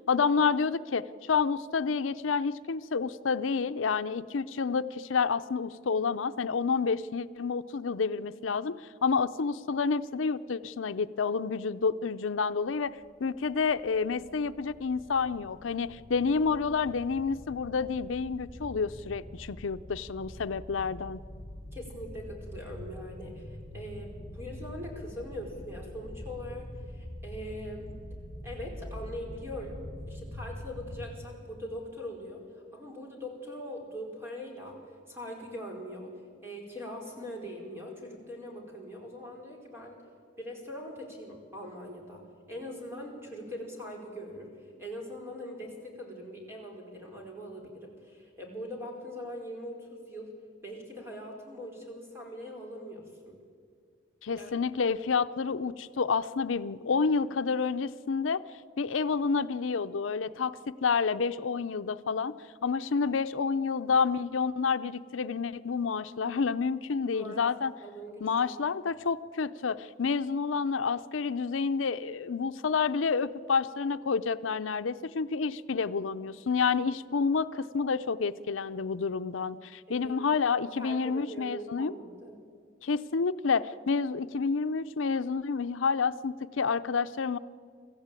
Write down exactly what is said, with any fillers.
Adamlar diyordu ki şu an usta diye geçiren hiç kimse usta değil. Yani iki üç yıllık kişiler aslında usta olamaz. Yani on on beş, yirmi, otuz yıl devirmesi lazım. Ama asıl ustaların hepsi de yurt dışına gitti alım gücü, gücünden dolayı ve ülkede e, mesleği yapacak insan yok. Hani deneyim arıyorlar, deneyimlisi burada değil. Beyin göçü oluyor sürekli çünkü yurt dışına bu sebeplerden. Kesinlikle katılıyorum yani. E, bu yüzden de kazanıyorsun ya sonuç olarak. E, evet anlayabiliyorum. İşte title'a bakacaksak burada doktor oluyor. Ama burada doktor olduğu parayla saygı görmüyor. E, kirasını ödeyemiyor. Çocuklarına bakamıyor. O zaman diyor ki ben bir restoran açayım Almanya'da. En azından çocuklarım saygı görür. En azından hani destek alırım, bir ev alabilirim, araba alabilirim. E, burada baktığın zaman yirmi otuz yıl belki de hayatın boyunca çalışsan bile ev alamıyorsun. Kesinlikle ev fiyatları uçtu. Aslında bir on yıl kadar öncesinde bir ev alınabiliyordu. Öyle taksitlerle beş on yılda falan. Ama şimdi beş on yılda milyonlar biriktirebilmek bu maaşlarla mümkün değil. Zaten maaşlar da çok kötü. Mezun olanlar asgari düzeyinde bulsalar bile öpüp başlarına koyacaklar neredeyse. Çünkü iş bile bulamıyorsun. Yani iş bulma kısmı da çok etkilendi bu durumdan. Benim hala iki bin yirmi üç mezunuyum. Kesinlikle mezun, iki bin yirmi üç mezunuyum ve hala sınıftaki arkadaşlarım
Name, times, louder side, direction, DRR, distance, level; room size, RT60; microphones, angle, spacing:
voice 1, 0.0-21.2 54.2-58.4 58.8-62.3 62.6-67.7 68.2-81.9 82.8-87.4, left 5 dB, 90° left, 12 dB, 0.6 m, -29 dB
Massive Unknown Flying Object, 13.0-31.1, left 1 dB, 10° left, 4.9 m, -45 dB
voice 2, 21.7-28.0 28.4-29.8 30.1-32.4 32.7-34.8 35.1-36.1 36.4-40.0 40.4-50.3 50.6-53.4 54.3-54.5 67.1-67.5 67.8-68.3 79.9-80.3 80.8-82.4, equal, 15° right, 0 dB, 4.7 m, -42 dB
24.5 x 14.5 x 8.9 m, 2.2 s
head